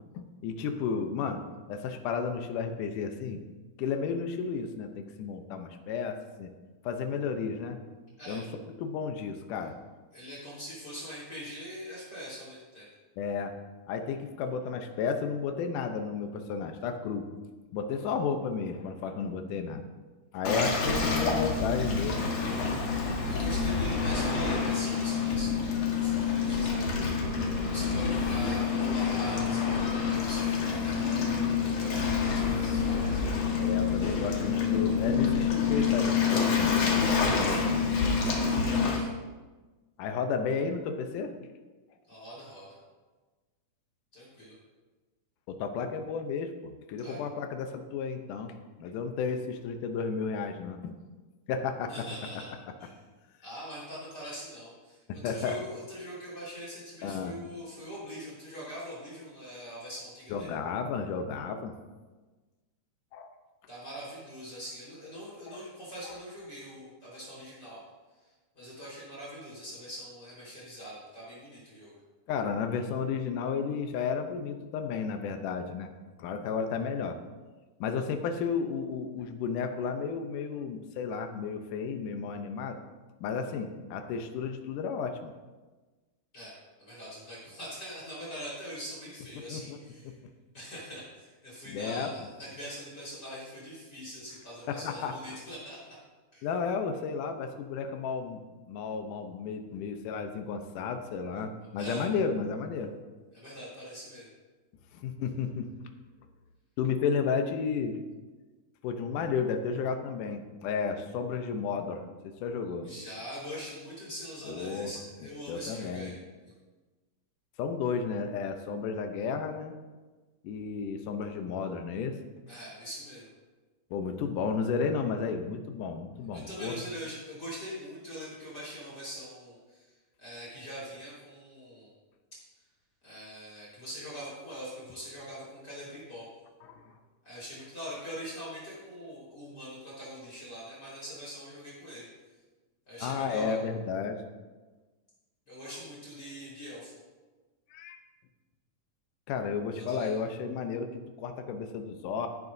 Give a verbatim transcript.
E tipo, mano, essas paradas no estilo R P G assim, que ele é meio no estilo isso, né? Tem que se montar umas peças, se- fazer melhorias, né? Eu não sou muito bom disso, cara. Ele é como se fosse um R P G e F P S ao mesmo tempo. É, aí tem que ficar botando as peças, eu não botei nada no meu personagem, tá cru. Botei só a roupa mesmo, pra não falar que eu não botei nada. Aí eu acho que tem que dar vontade dele. Não, isso daí, mas aí é assim, isso, isso é muito forte, assim. Você colocar palavras, você colocar as coisas mais. É, eu falei, eu acho que é nesse estilo que ele tá aí. Aí roda bem aí no teu P C? Roda, roda. Tranquilo. Pô, tua placa é boa mesmo, pô. Queria comprar uma placa dessa tua aí então. Mas eu não tenho esses trinta e dois mil reais, não. Ah, mas não tá tão caro assim não. Outro jogo, outro jogo que eu baixei recentemente foi Ah, o, foi o Oblivion. Tu jogava o Oblivion, é, a versão antiga dele? jogava, jogava. Tá maravilhoso, assim. Eu, não, eu não, eu não- confesso que eu não joguei o- a versão original, mas eu tô achando maravilhoso essa versão remasterizada, pô. Tá bem bonito o jogo. Cara, na versão original ele já era bonito também, na verdade, né? Claro que agora tá melhor. Mas eu sempre achei o- o- os bonecos lá meio, meio, sei lá, meio feio, meio mal animado. Mas assim, a textura de tudo era ótima. É, na verdade, os bonecos, até, na verdade, até hoje são bem feios, assim. Eu fui na, na É, criação de personagem, foi difícil, assim, fazer um personagem bonito. não, é, eu sei lá, parece que o boneco é mal, mal, mal, meio, meio, sei lá, desengonçado, sei lá. Mas é É, maneiro, mas é maneiro. é verdade, parece mesmo. Tu me fez lembrar de, pô, de um maneiro, deve ter jogado também. É, Sombras de Mordor, não sei se você já jogou. Já gosto muito de Senhor dos Anéis. Porra, Eu amo eu esse jogo aí. também. São dois, né? É Sombras da Guerra, né? E Sombras de Mordor, não é esse? É, isso mesmo. Pô, muito bom. Não zerei não, mas aí, muito bom, muito Eu bom. também não zerei, Porra. eu, eu gostei muito. Eu lembro que eu baixei uma versão é, que já vinha com. É, que você jogava com elfo, que você jogava com Celebrimbor. Aí eu achei muito da hora, porque originalmente é com o humano protagonista lá, né? Mas nessa versão eu joguei com ele. Aí eu achei bem Ah, da é hora. verdade. Eu gosto muito de, de elfo. Cara, eu vou te Os falar, eu elfos. achei maneiro que tu corta a cabeça dos orcs.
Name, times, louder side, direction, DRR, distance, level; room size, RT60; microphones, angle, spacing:
voice 1, 0.1-1.4 1.7-3.4 3.8-6.5 6.8-7.8 8.3-8.4 8.8-9.8 13.2-13.5 13.9-17.3 17.7-19.8 20.3-22.2 33.5-37.7 40.0-41.3 45.5-48.5 48.8-50.9 51.5-51.9 55.1-55.6 57.0-57.3 60.3-61.7 63.1-63.3 65.5-65.6 72.3-75.9 76.2-77.2 77.8-82.8 83.2-85.3 89.4-89.8 91.7-92.1 94.7-95.2 96.4-98.4 98.7-102.9 104.9-105.7 106.8-108.0 108.8-112.9 114.5-114.9 115.5-116.1 117.6-119.7 120.4-122.2 123.9-126.8 136.6-136.9 143.0-144.2 147.7-148.0 149.3-152.3, left 5 dB, 80° left, 6 dB, 2.4 m, -33 dB
voice 2, 10.1-12.9 23.3-33.3 38.2-39.1 42.1-42.8 44.1-44.6 47.0-47.2 51.9-52.5 52.8-52.9 53.4-60.5 63.7-67.8 68.2-68.3 68.5-72.0 86.3-86.5 86.8-90.2 90.5-96.0 96.3-96.5 101.8-102.1 103.3-104.3 112.8-116.2 122.5-123.3 126.3-131.9 133.0-136.3 137.2-142.1 142.9-143.6 145.5-147.0 149.8-150.1, equal, 30° left, -7 dB, 4.8 m, -43 dB
Waves surf, 20.4-39.0, left 5 dB, 55° left, 2.6 m, -27 dB
16.5 x 11.0 x 2.7 m, 1.3 s
omnidirectional pair, 3.7 m